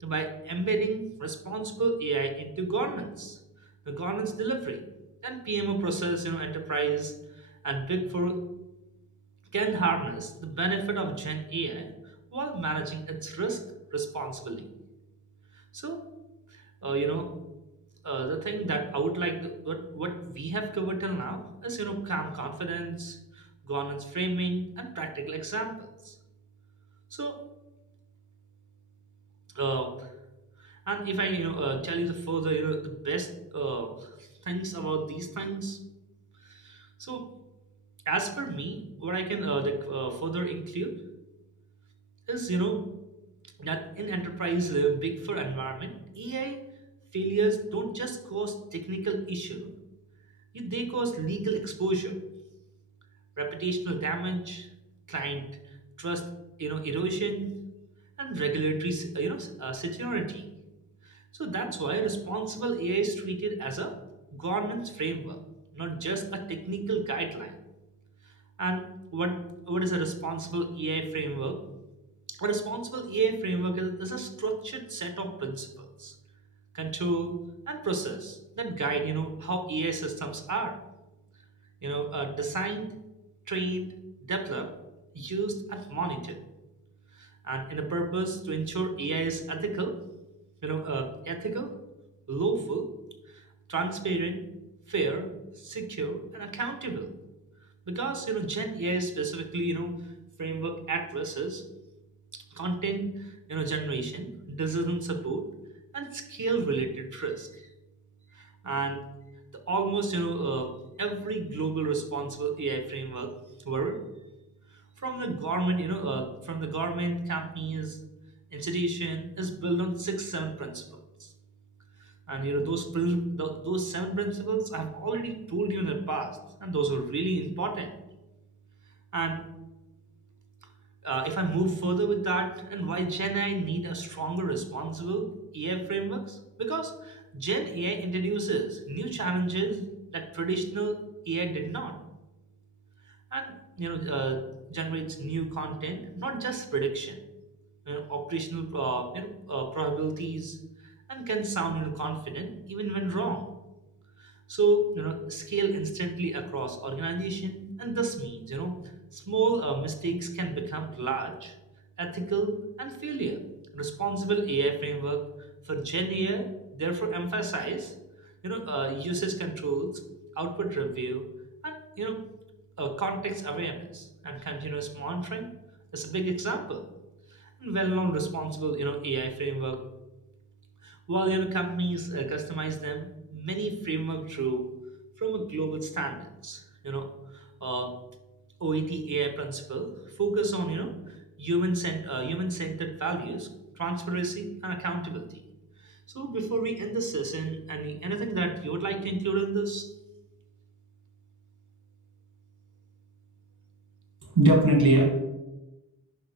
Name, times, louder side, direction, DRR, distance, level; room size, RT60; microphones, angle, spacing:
voice 1, 0.0-3.4 3.9-4.9 5.2-8.4 9.5-11.9 12.3-13.6 13.9-14.6 15.7-16.0 16.5-17.3 18.0-26.2 27.1-27.4 29.5-30.1 30.6-35.8 36.4-37.3 38.1-41.0 42.3-42.9 43.6-46.6 47.1-49.7 50.5-52.2 53.4-54.7 55.1-55.5 56.0-56.3 56.6-57.5 58.2-60.5 61.0-63.9 64.3-65.4 65.7-67.5 68.6-68.9 69.1-69.4 69.7-71.6 72.3-76.1 76.7-77.4 77.7-80.8 81.8-82.9 83.5-83.9 84.3-84.7 85.1-86.4 87.1-90.0 90.6-91.8 92.3-92.9 93.3-93.4 93.7-94.4 94.9-97.1 97.9-100.1 100.4-101.6 102.3-105.5 105.9-107.7 108.3-109.0 109.7-113.4 113.6-114.0 115.0-118.0 118.5-121.3 122.0-127.9 129.1-129.4 131.0-139.8 140.1-141.0 141.3-142.0 143.3-144.4 144.7-147.2 147.9-150.6 150.8-153.5 154.2-161.6 162.0-163.4 163.7-165.3 165.6-167.9 168.2-170.0 170.4-171.3 171.6-172.2 172.8-175.5 175.9-176.8 177.3-179.8 180.8-184.7 185.2-187.1 187.3-188.0 188.6-193.5 193.8-195.4 195.8-199.9, right 3 dB, 50° right, 6 dB, 1.3 m, -31 dB
voice 2, 204.3-205.0, right 1 dB, 70° right, -1 dB, 2.9 m, -18 dB
10.5 x 5.2 x 3.6 m, 0.99 s
cardioid pair, 50°, 39 cm